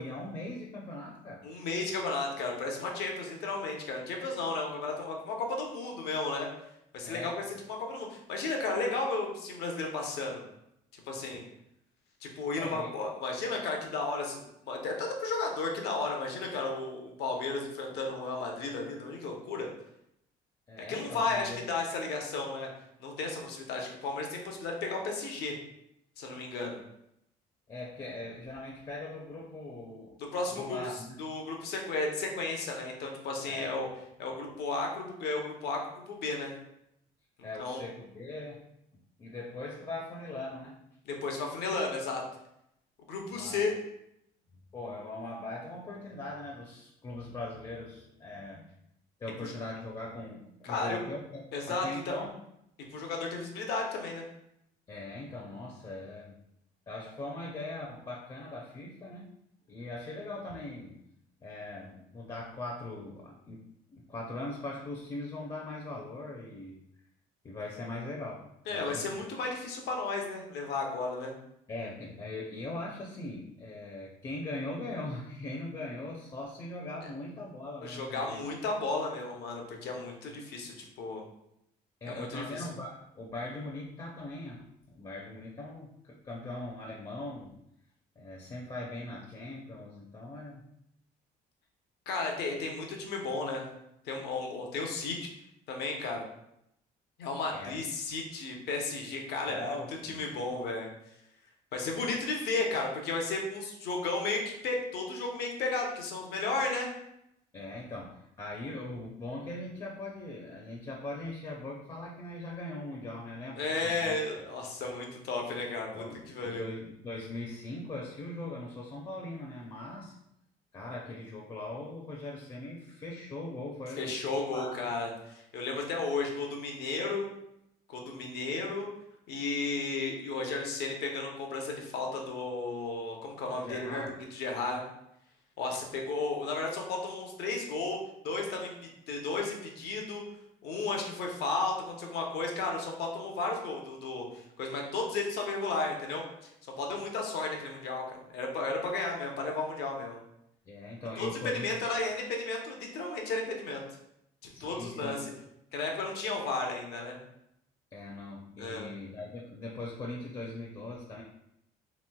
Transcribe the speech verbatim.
E é um mês de campeonato, cara. Um mês de campeonato, cara. Parece uma Champions, literalmente, cara. Champions não, né? Um campeonato, uma, uma Copa do Mundo mesmo, né? Vai ser é. legal, vai ser tipo uma Copa do Mundo. Imagina, cara, legal ver o time brasileiro passando. Tipo assim, tipo, indo uma... Imagina, cara, que da hora, até tanto pro jogador, que da hora. Imagina, cara, o, o Palmeiras enfrentando o Real Madrid ali, olha que loucura. É, é que não vai, acho que dá essa ligação, né? Não tem essa possibilidade, que o Palmeiras tem a possibilidade de pegar o P S G, se eu não me engano. É, porque é, geralmente pega do grupo... Do próximo do grupo, do grupo sequ... de sequência, né? Então, tipo assim, é, é, o, é o grupo A, grupo, é o grupo A com o grupo B, né? É, então, o C com o B, e depois que vai afunilando, né? Depois que vai afunilando, exato. O grupo ah. C... Pô, é uma baita uma oportunidade, né? Dos clubes brasileiros é, ter a oportunidade de jogar com... Cara, eu... exato, então... então. E pro jogador ter visibilidade também, né? É, então, nossa, é... Eu acho que foi uma ideia bacana da FIFA, né? E achei legal também é, mudar quatro, quatro anos, porque acho que os times vão dar mais valor e, e vai ser mais legal. É, vai ser muito mais difícil para nós, né? Levar agora, né? É, e eu acho assim, é, quem ganhou, ganhou. Quem não ganhou, só se jogar muita bola. Né? Jogar muita bola mesmo, mano, porque é muito difícil, tipo... É, é muito difícil. O Bayern de Munique tá também, ó. O Bayern de Munique é um campeão alemão, é, sempre vai bem na Champions, então é... Cara, tem, tem muito time bom, né? Tem, o, tem o City também, cara. Real Madrid, é. City, P S G, cara, é muito time bom, velho. Vai ser bonito de ver, cara, porque vai ser um jogão meio que... Pe... Todo jogo meio que pegado, porque são os melhores, né? É, então... Aí o bom é que a gente já pode, a gente já pode encher a boca e falar que nós já ganhamos o Mundial, né? Lembra? É, nossa, muito top, né, cara? Puta que valeu. dois mil e cinco eu assisti o jogo, eu não sou São Paulino, né? Mas, cara, aquele jogo lá, o Rogério Ceni fechou o gol. Foi fechou o gol, cara. Eu lembro até hoje, gol do Mineiro, gol do Mineiro e, e o Rogério Ceni pegando cobrança de falta do... Como que é o nome dele? Né? Guido Gerard. Nossa, pegou. Na verdade, São Paulo tomou uns três gols, dois estavam impedidos, dois impedidos, um acho que foi falta, aconteceu alguma coisa. Cara, o São Paulo tomou vários gols do, do coisa, mas todos eles só regular, entendeu? São Paulo deu muita sorte naquele Mundial, cara. Era pra, era pra ganhar mesmo, pra levar o Mundial mesmo. É, então, todos os impedimentos foi... era impedimento, literalmente era impedimento. De todos os lances. Naquela época não tinha o V A R ainda, né? É, não. E é. depois o Corinthians em dois mil e doze também.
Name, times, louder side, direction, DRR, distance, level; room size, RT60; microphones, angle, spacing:
voice 1, 0.0-1.4 7.0-7.3 11.3-11.4 12.5-12.9 20.7-21.6 27.7-30.2 30.5-31.2 33.5-33.8 37.4-38.7 39.2-40.8 43.3-43.8 44.5-48.6 49.2-52.3 54.9-56.4 56.9-59.3 59.7-61.0 61.4-63.6 63.9-66.8 67.4-69.2 71.7-78.5 82.0-84.6 84.9-87.5 88.2-90.6 97.5-97.8 99.5-100.3 107.5-114.2 115.9-120.1 120.7-124.8 125.7-125.8 133.5-134.2 150.7-151.8 154.5-155.3 157.9-161.2, left 2 dB, 25° left, -2 dB, 0.5 m, -40 dB
voice 2, 1.4-6.5 6.9-10.5 10.9-11.4 12.2-19.7 20.9-22.7 23.0-25.5 26.2-26.8 30.3-30.8 31.2-33.9 34.2-36.5 37.4-37.8 41.1-42.2 43.1-43.7 49.4-49.5 50.6-51.0 51.5-52.1 52.9-54.3 68.7-71.3 77.0-77.1 77.8-81.2 82.1-82.7 92.1-93.7 94.0-95.3 95.7-96.2 97.2-99.8 100.0-100.9 101.7-106.9 113.6-116.7 124.0-127.3 127.9-128.9 129.3-134.0 134.3-134.8 135.6-138.0 138.2-138.7 139.1-140.2 140.6-146.5 146.8-150.2 151.2-151.3 151.5-153.8 154.6-155.3 155.7-157.2 158.6-158.9, left 3 dB, 75° left, 1 dB, 0.7 m, -34 dB
3.0 x 3.0 x 2.2 m, 0.79 s
cardioid pair, 110°, 17 cm